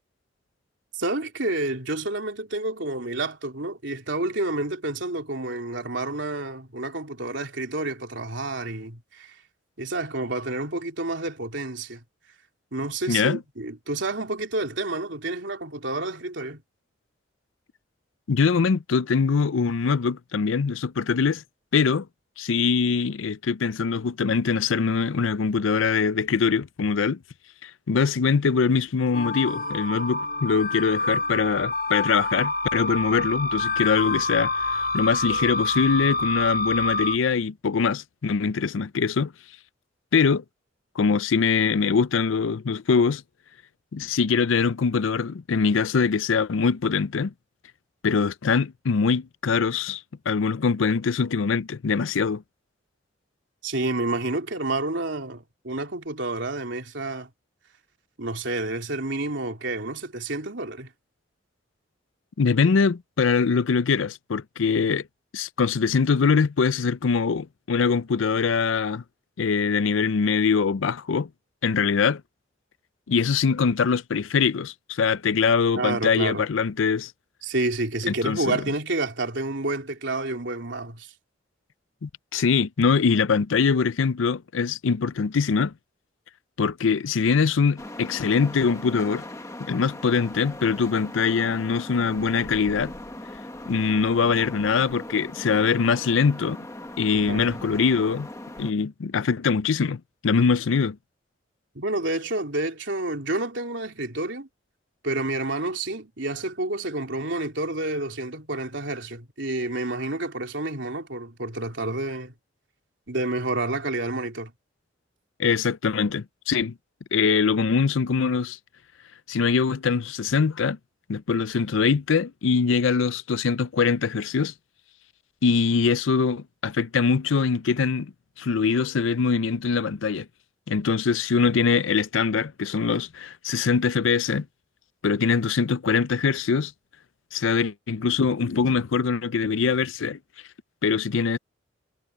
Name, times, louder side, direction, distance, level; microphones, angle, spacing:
voice 1, 0.9-9.4 9.8-12.0 12.7-16.6 53.6-57.3 58.2-60.9 75.7-76.4 77.4-81.1 97.3-97.6 101.8-104.5 105.0-112.3 113.1-114.5, right 2 dB, 70° right, 3.7 m, -29 dB
voice 2, 13.1-13.4 18.3-21.4 21.7-22.1 22.4-27.2 27.6-39.3 40.1-40.4 41.0-43.2 43.9-47.3 48.0-52.4 62.4-65.0 65.3-69.0 69.4-71.3 71.6-72.2 73.1-77.1 78.1-78.6 82.0-85.7 86.6-89.2 89.7-92.9 93.7-96.6 97.0-98.3 98.6-101.0 115.4-116.7 117.1-118.6 119.3-120.8 121.1-124.5 125.4-128.1 128.4-130.3 130.7-134.5 135.0-136.7 137.3-140.2 140.8-141.4, left 5 dB, 85° left, 0.5 m, -23 dB
sound 1, 29.1-37.2, left 2 dB, 45° left, 1.3 m, -27 dB
sound 2, 87.8-98.7, left 1 dB, 15° left, 1.5 m, -39 dB
head